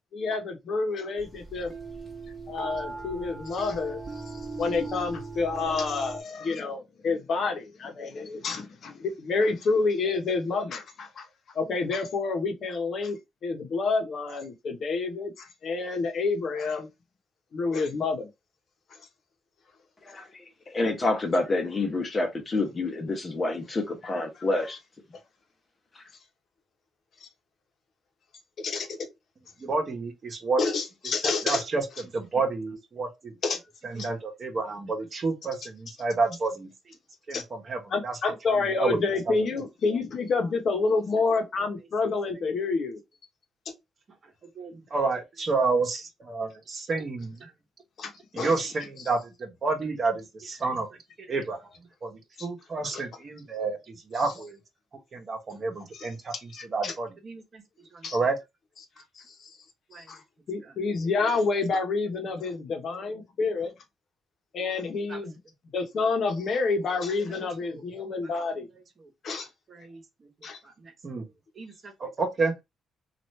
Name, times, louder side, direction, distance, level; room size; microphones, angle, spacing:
voice 1, 0.1-1.7 2.5-11.3 11.5-16.9 17.5-18.3 18.9-19.0 27.2-27.3 28.6-29.1 30.6-31.6 33.4-33.6 34.0-34.1 37.3-37.4 37.9-43.0 48.0-48.6 52.4-52.5 52.9-53.0 54.2-54.3 55.9-56.9 58.0-58.2 59.2-59.6 59.9-60.2 60.5-63.7 64.5-65.4 65.7-68.7 69.2-69.5 70.4-70.6, left 4 dB, 55° left, 0.9 m, -29 dB
sound 1, 1.2-6.2, right 3 dB, 20° right, 1.1 m, -38 dB
voice 2, 20.7-24.8, left 2 dB, 35° left, 0.8 m, -27 dB
voice 3, 29.6-30.6 31.4-31.8 32.1-33.3 33.8-36.7 37.3-37.4 37.7-38.1 38.8-39.0 39.3-39.4 44.6-47.5 48.3-50.9 51.3-51.6 52.0-54.6 55.1-56.3 56.7-57.6 57.9-58.3 59.9-60.0 65.1-65.2 67.7-67.8 69.7-70.0 71.0-71.3 71.6-72.5, right 3 dB, 45° right, 1.1 m, -29 dB
3.0 x 2.5 x 3.1 m
cardioid pair, 90°, 0 cm